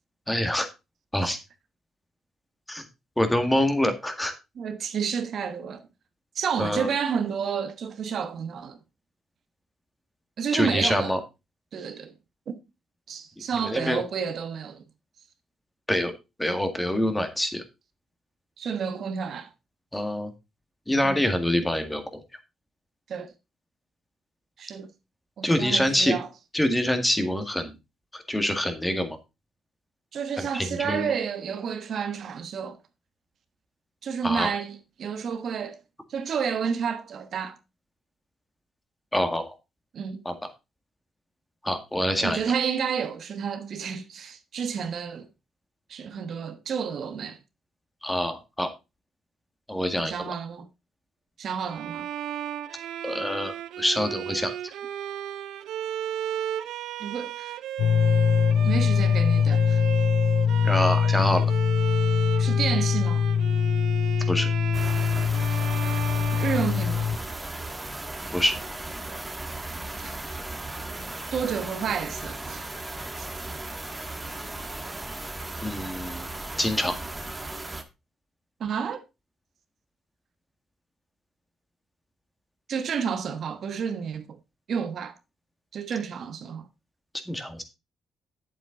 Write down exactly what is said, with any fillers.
哎呀，啊，我都懵了。呃，提示太多了。像我们这嗯，边很多就不需要空调的，就是旧金没有的。山吗？对对对，你你们像北欧那边不也都没有的吗？北欧北欧北欧有暖气？所以没有空调啊。嗯，意大利嗯，很多地方也没有空调。对，是的，我们旧金这边很山气需要。旧金山气温很就是很那个吗？就是很像七八平均吗？月也也会穿长袖，就是啊，买有的时候会就昼夜温差比较大。哦，嗯，好吧，好，我来想一个。我觉得它应该有，是它之前之前的是很多旧的楼没有。啊，好，那我你讲一个吧。想好了吗？想好了吗？呃，我稍等，我想一下。你不没时间给你的，啊，想好了。是电器吗？不是，日用品吗？不是，多久会坏一次？嗯，经常。啊？就正常损耗，不是你用坏，就正常损耗。经常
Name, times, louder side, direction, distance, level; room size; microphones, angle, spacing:
voice 1, 0.3-0.7 1.1-1.4 2.7-2.8 3.2-4.3 6.6-6.9 10.5-11.2 13.6-14.0 15.9-16.1 16.4-17.6 19.9-20.3 20.9-22.2 25.4-26.2 26.5-27.7 28.1-29.2 30.4-31.1 34.2-34.5 39.1-39.5 40.3-40.5 41.6-42.4 48.0-48.7 49.7-50.1 53.0-54.5 60.6-61.5 64.3-64.5 68.3-68.6 75.6-76.3 76.6-77.0 87.3-87.6, left 1 dB, 10° left, 1.9 m, -25 dB
voice 2, 4.6-5.8 6.4-8.8 10.4-11.1 11.7-12.1 12.5-12.6 13.1-14.8 18.6-19.5 21.0-21.2 23.1-23.3 24.6-24.9 25.4-26.3 30.1-32.8 34.0-35.8 36.1-37.6 39.9-40.2 42.2-45.3 45.9-47.4 50.0-50.7 51.4-52.1 57.0-57.6 58.6-59.8 62.4-63.2 66.3-67.1 70.0-70.2 71.3-73.3 78.6-79.0 82.7-84.4 84.7-85.1 85.7-86.7, right 7 dB, 60° right, 1.2 m, -30 dB
Bowed string instrument, 51.7-67.4, right 10 dB, 80° right, 0.6 m, -34 dB
sound 1, 57.8-67.2, left 7 dB, 75° left, 0.8 m, -23 dB
sound 2, 64.7-77.8, right 2 dB, 15° right, 1.5 m, -36 dB
8.6 x 7.7 x 3.9 m
cardioid pair, 90°, 0 cm